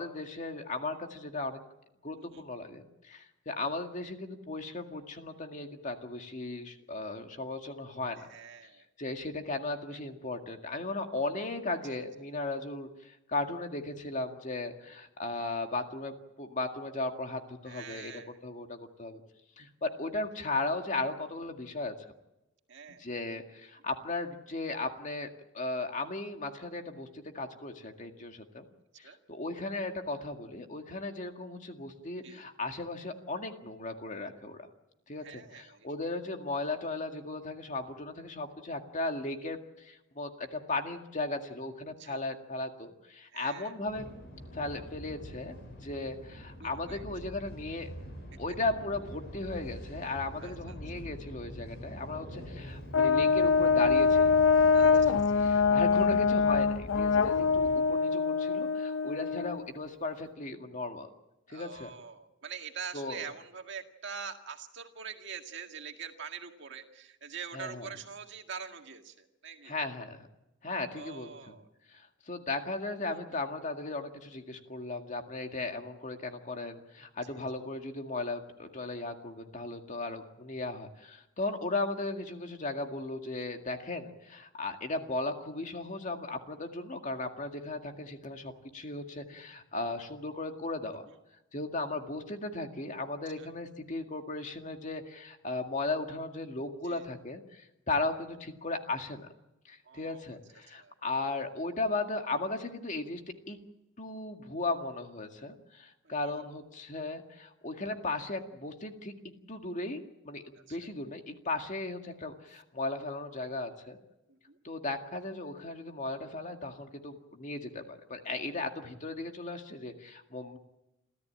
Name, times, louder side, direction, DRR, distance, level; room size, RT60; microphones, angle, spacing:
voice 1, 0.0-1.6 2.0-8.2 9.0-19.2 19.6-21.9 22.9-25.3 25.5-28.6 29.0-34.7 35.1-44.0 44.5-45.5 45.8-47.9 48.4-54.4 54.8-55.0 55.4-61.1 61.5-61.9 62.9-63.2 67.5-67.9 69.7-70.3 70.6-71.3 71.9-91.1 91.5-99.3 99.7-103.2 103.5-103.6 104.0-109.1 109.5-114.0 114.6-120.6, left 2 dB, 40° left, 5 dB, 2.0 m, -36 dB
voice 2, 8.2-8.9 9.9-10.0 11.9-12.1 17.7-18.4 22.7-23.1 29.0-29.2 32.2-32.4 35.2-35.9 42.0-42.2 43.3-43.7 46.6-47.0 50.4-50.8 54.7-55.1 61.5-69.8 70.9-71.7 77.2-77.4 83.4-83.5 93.4-93.5 96.8-97.0 99.8-100.3 100.5-100.9 106.0-106.4 110.6-110.9 112.5-112.6 114.3-114.6, right 6 dB, 60° right, 5 dB, 1.9 m, -45 dB
sound 1, 43.9-57.7, equal, 55° left, 7.7 m, -44 dB
Brass instrument, 52.9-59.6, left 5 dB, 85° left, 0.7 m, -24 dB
28.0 x 14.0 x 8.8 m, 0.92 s
head